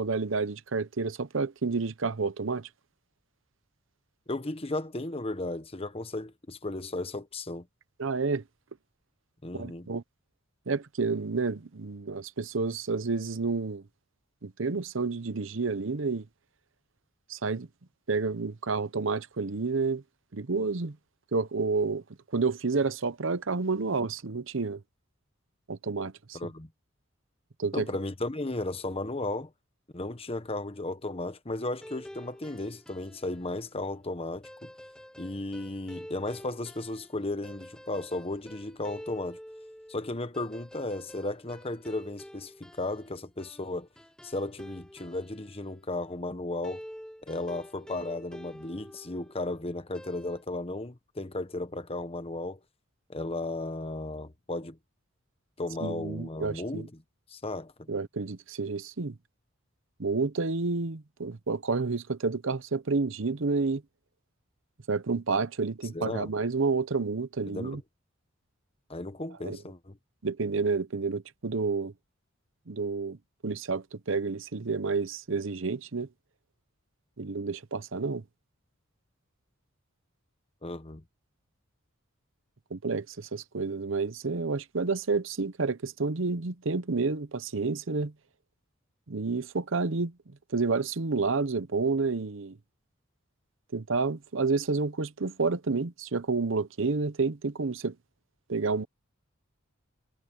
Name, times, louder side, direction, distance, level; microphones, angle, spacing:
voice 1, 0.0-2.7 8.0-8.4 9.5-10.0 10.7-13.8 14.4-16.2 17.3-17.7 18.1-20.0 20.3-21.0 21.3-22.0 22.3-24.8 25.7-26.4 27.6-27.9 55.8-56.9 57.9-59.2 60.0-63.8 64.9-67.8 69.4-69.6 70.2-71.9 72.7-73.2 73.4-76.1 77.2-78.2 82.7-88.1 89.1-92.6 93.7-97.9 98.5-98.8, right 4 dB, 65° right, 0.8 m, -30 dB
voice 2, 4.3-7.7 9.4-9.9 26.3-26.7 27.7-29.5 29.9-34.7 35.2-39.4 39.9-43.9 44.2-46.8 47.3-52.6 53.1-54.8 55.6-57.0 57.3-57.9 65.9-66.3 67.5-67.8 68.9-70.0 80.6-81.0, left 2 dB, 30° left, 1.3 m, -35 dB
sound 1, 31.6-33.5 34.4-45.6 46.6-49.6 49.9-50.4, equal, 5° left, 0.8 m, -48 dB
head